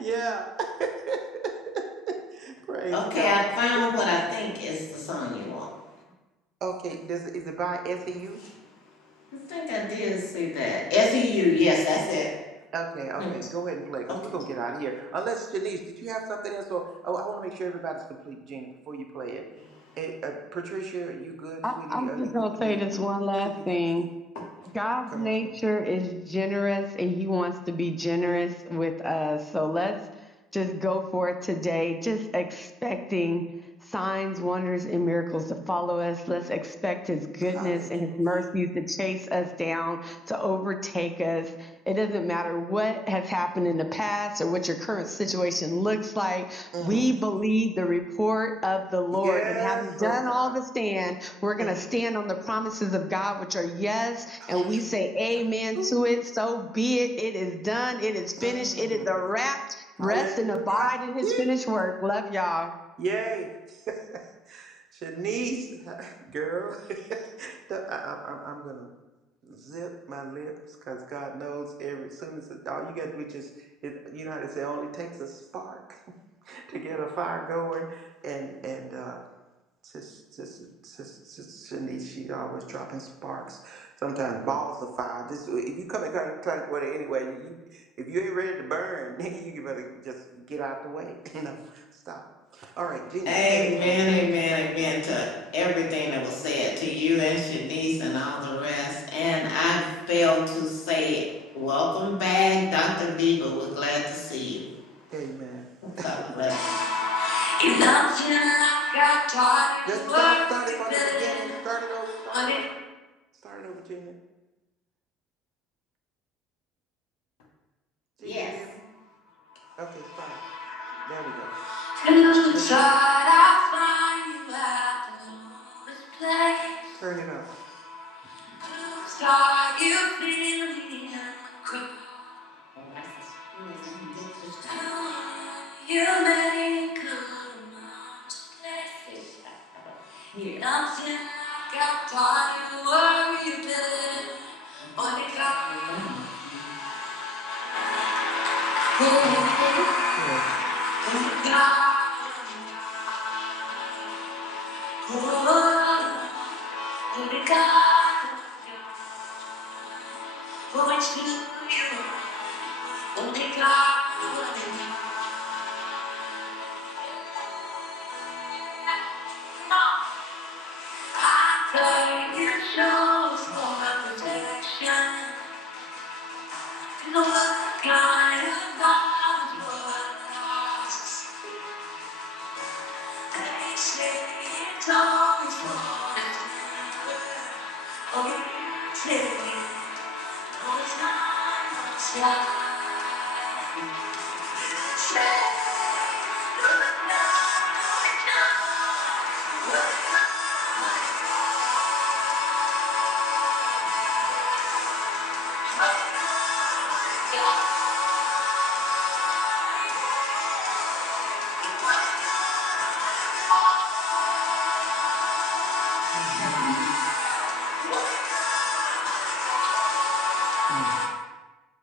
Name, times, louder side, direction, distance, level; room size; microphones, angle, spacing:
voice 1, 0.0-3.5 4.1-4.2 6.6-8.4 12.7-19.5 20.0-22.8 23.4-23.6 25.1-25.5 37.5-37.9 38.4-38.5 46.7-47.1 49.1-50.5 51.6-51.8 54.4-55.4 55.7-55.9 58.4-59.1 60.0-60.9 61.2-61.5 63.0-68.9 69.4-76.0 76.5-79.2 79.8-94.2 94.8-94.9 105.1-105.7 106.0-106.5 109.9-112.6 113.4-114.2 118.2-118.8 119.8-120.4 121.1-121.5 122.5-122.6 126.9-127.6 128.6-128.9 149.2-149.5 149.7-149.9 150.2-150.4 216.1-216.8 220.7-220.9, right 4 dB, 55° right, 0.5 m, -34 dB
voice 2, 2.9-5.7 9.5-12.3 13.2-13.3 14.1-14.2 93.3-104.7 105.8-112.6 118.2-118.5 119.5-127.0 127.6-221.1, left 3 dB, 80° left, 0.8 m, -26 dB
voice 3, 21.6-24.1 24.7-30.0 30.5-33.4 33.9-62.7, left 1 dB, 5° left, 0.3 m, -28 dB
5.1 x 2.2 x 3.1 m
supercardioid pair, 80°, 0 cm